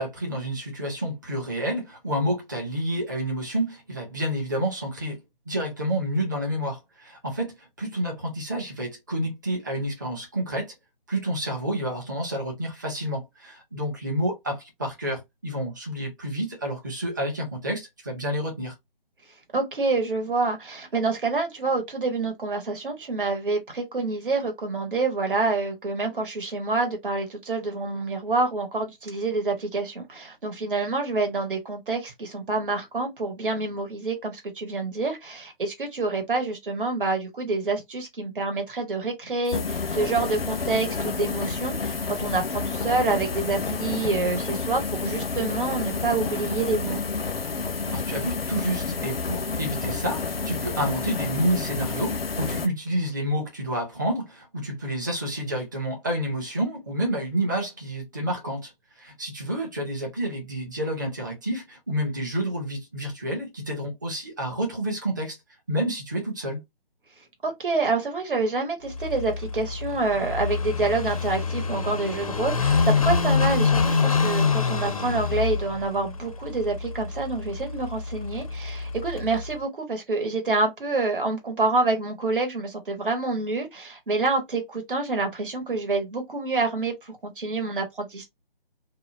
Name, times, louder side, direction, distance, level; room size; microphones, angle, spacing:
voice 1, 0.0-10.7 11.1-18.7 47.9-65.4 65.7-66.6, right 1 dB, 20° right, 0.5 m, -29 dB
voice 2, 19.5-47.0 67.4-88.3, right 3 dB, 60° right, 1.0 m, -27 dB
sound 1, 39.5-52.7, left 4 dB, 80° left, 0.6 m, -30 dB
Car passing by / Idling, 68.9-79.6, left 5 dB, 40° left, 0.4 m, -26 dB
2.6 x 2.0 x 2.6 m
figure-of-eight pair, 155°, 29 cm